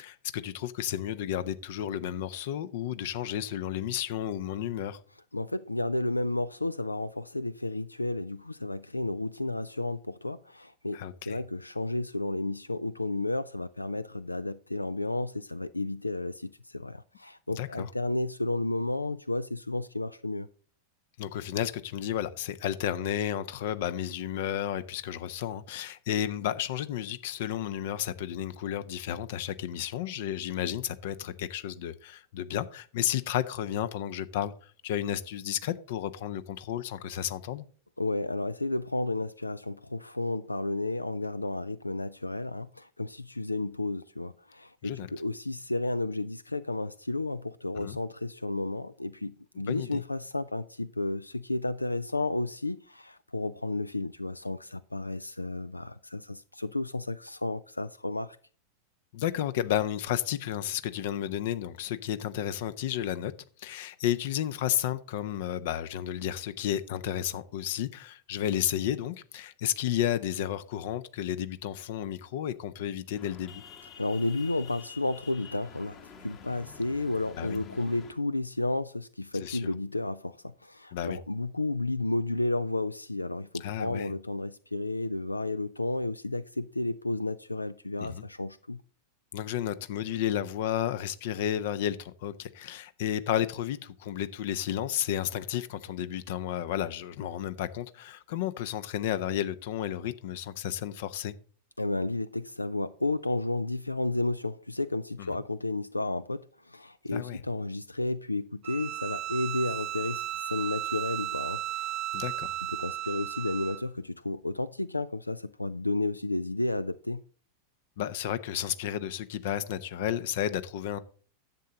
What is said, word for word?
Est-ce que tu trouves que c'est mieux de garder toujours le même morceau ou de changer selon l'émission ou mon humeur? Mais en fait, garder le même morceau, ça va renforcer l'effet rituel et du coup, ça va créer une routine rassurante pour toi. Mais Ah c'est vrai OK. que changer selon l'émission ou ton humeur, ça va permettre d'adapter l'ambiance et ça va éviter la lassitude, c'est vrai, hein. Donc D'accord. alterner selon le moment, tu vois, c'est souvent ce qui marche le mieux. Donc au final, ce que tu me dis, voilà, c'est alterner entre, bah, mes humeurs et puis ce que je ressens, hein. Et mmh, bah, changer de musique selon mon humeur, ça peut donner une couleur différente à chaque émission. J'ai j'imagine, ça peut être quelque chose de de bien. Mais si le track revient pendant que je parle, tu as une astuce discrète pour reprendre le contrôle sans que ça s'entende? Ouais, alors essaye de prendre une inspiration profonde par le nez en gardant un rythme naturel, hein, comme si tu faisais une pause, tu vois. Et Je tu peux note. aussi serrer un objet discret comme un stylo, hein, pour te Mmh. recentrer sur le moment. Et puis Bonne glisse une idée. phrase simple, un type euh, ce qui est intéressant aussi pour reprendre le fil, tu vois, sans que ça paraisse, euh, bah, que ça, ça- surtout sans, ça- sans que ça se remarque. D'accord, OK. Ben, une phrase type, hein, c'est ce que tu viens de me donner, donc ce qui est intéressant aussi, je la note et utiliser une phrase simple comme, heu, bah, je viens de le dire, ce qui est intéressant aussi, je vais l'essayer donc. Est-ce qu'il y a des erreurs courantes que les débutants font au micro et qu'on peut éviter dès le début? Alors au début, on parle souvent trop vite, hein, on n'articule pas assez, ou alors Ah on oui, veut combler tous les silences, ce qui c'est fatigue sûr. l'auditeur à force, hein. Bah oui. Alors, beaucoup oublient de moduler leur voix aussi, alors il faut Ah prendre ouais. le temps de respirer, de varier le ton et aussi d'accepter les pauses naturelles, tu verras, Mmh. ça change tout. Donc je note, moduler la voix, respirer, varier le ton. OK et parler trop vite ou combler tous les silences, c'est instinctif quand on débute, hein, moi, voilà, je je m'en rends même pas compte. Comment on peut s'entraîner à varier le ton et le rythme sans que ça sonne forcé? Eh ben, lis les textes à voix haute en jouant différentes émotions, tu sais, comme si tu Mmh. racontais une histoire à un pote, et Ah aussi ouais, t'enregistrer puis écouter, ça va aider à repérer ce qui sonne naturel ou pas, hein. d'accord. Tu peux t'inspirer aussi d'animateurs que tu trouves authentiques, hein, comme ça, ça pourra te donner aussi des idées à adapter. Bah, c'est vrai que s'inspirer de ceux qui paraissent naturels, ça aide à trouver un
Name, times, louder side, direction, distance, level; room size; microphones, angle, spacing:
voice 1, 0.0-5.0 10.9-11.4 17.5-17.9 21.2-34.5 34.8-37.6 44.8-45.1 47.8-48.0 49.7-50.0 59.1-63.3 63.6-73.6 77.4-77.6 79.4-79.6 80.9-81.2 83.6-84.1 88.0-88.2 89.3-101.3 105.2-105.3 107.1-107.4 112.1-112.5 118.0-121.0, left 11 dB, 55° left, 0.7 m, -32 dB
voice 2, 5.3-20.5 38.0-58.4 74.0-88.8 101.8-112.1 112.6-117.2, left 2 dB, 85° left, 0.3 m, -32 dB
sound 1, 73.2-78.1, left 7 dB, 35° left, 1.4 m, -48 dB
Bowed string instrument, 108.6-113.9, right 14 dB, 40° right, 0.5 m, -35 dB
10.5 x 7.5 x 3.9 m
figure-of-eight pair, 90°, 0 cm